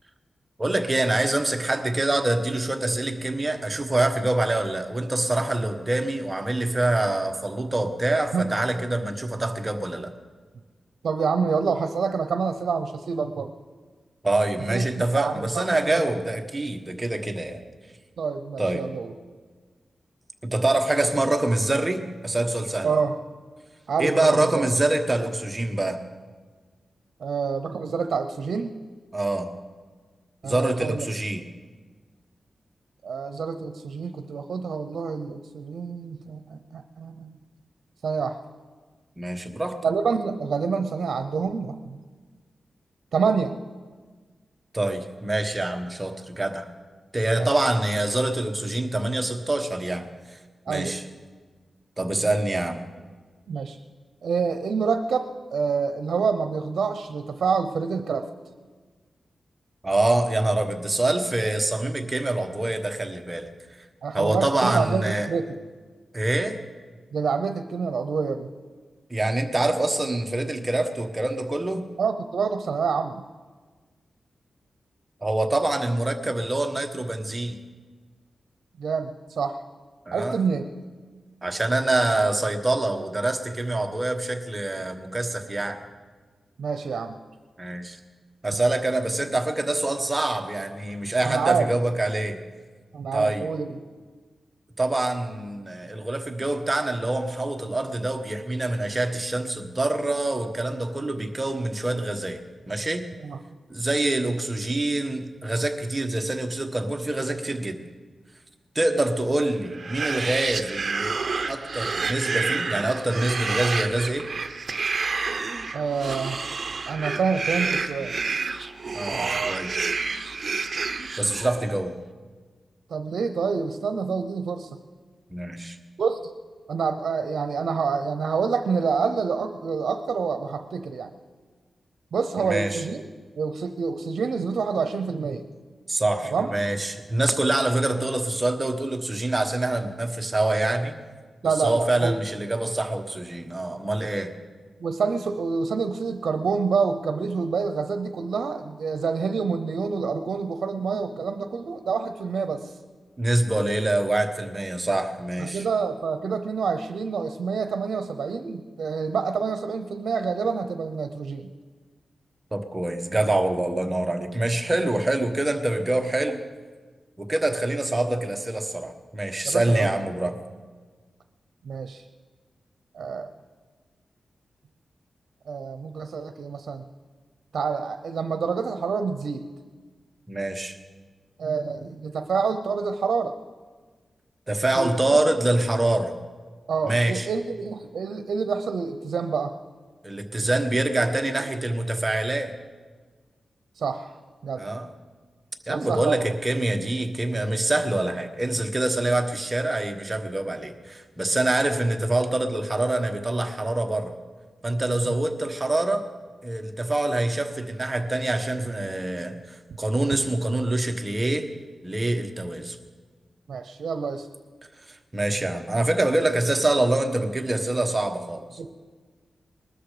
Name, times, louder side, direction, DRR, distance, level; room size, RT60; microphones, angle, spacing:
voice 1, 0.6-10.1 14.2-17.6 18.6-18.9 20.4-23.0 24.0-26.0 29.1-29.5 30.4-31.5 39.2-39.8 44.7-46.7 47.1-50.1 50.7-51.0 52.0-52.8 59.8-63.5 64.1-65.3 66.1-66.6 69.1-71.8 75.2-77.6 80.1-80.4 81.4-85.8 87.6-88.0 88.4-92.4 93.1-93.5 94.8-103.1 103.7-107.8 108.7-111.2 111.5-114.3 118.9-119.9 121.2-121.9 125.3-125.8 132.4-132.8 135.9-140.9 141.4-144.3 153.2-155.6 162.5-166.4 167.2-170.4 180.3-180.8 184.5-186.1 186.8-187.3 190.0-192.5 194.6-194.9 195.7-204.2 204.6-206.0 206.4-209.3 209.8-211.5 211.8-212.8 214.9-218.4, right 2 dB, 20° right, 5 dB, 1.2 m, -25 dB
voice 2, 11.0-13.5 14.7-16.2 18.2-19.1 22.8-23.1 23.9-24.6 27.2-28.7 30.4-31.1 33.0-37.4 38.0-38.4 39.8-42.0 43.1-43.5 47.4-47.5 50.7-50.9 53.5-53.8 54.2-58.3 64.0-65.5 67.1-68.5 72.0-73.2 78.8-79.6 80.1-80.7 86.6-87.2 91.2-91.7 92.9-93.8 103.2-103.4 115.7-116.4 116.9-118.1 119.1-119.5 122.9-124.7 126.0-126.3 126.7-131.1 132.1-133.0 133.4-135.4 136.3-136.5 141.4-142.2 144.8-152.7 155.4-161.5 169.4-169.9 171.6-172.0 172.9-173.3 175.5-176.8 177.5-179.5 181.4-183.3 184.7-185.2 186.7-189.5 193.8-194.1 194.4-194.7 195.6-196.3 205.1-205.2 213.5-214.3 218.6-218.7, right 5 dB, 80° right, 9 dB, 0.8 m, -27 dB
sound 1, 109.7-121.7, right 4 dB, 50° right, 0.9 m, -29 dB
20.5 x 13.0 x 5.0 m, 1.4 s
wide cardioid pair, 115°, 0 cm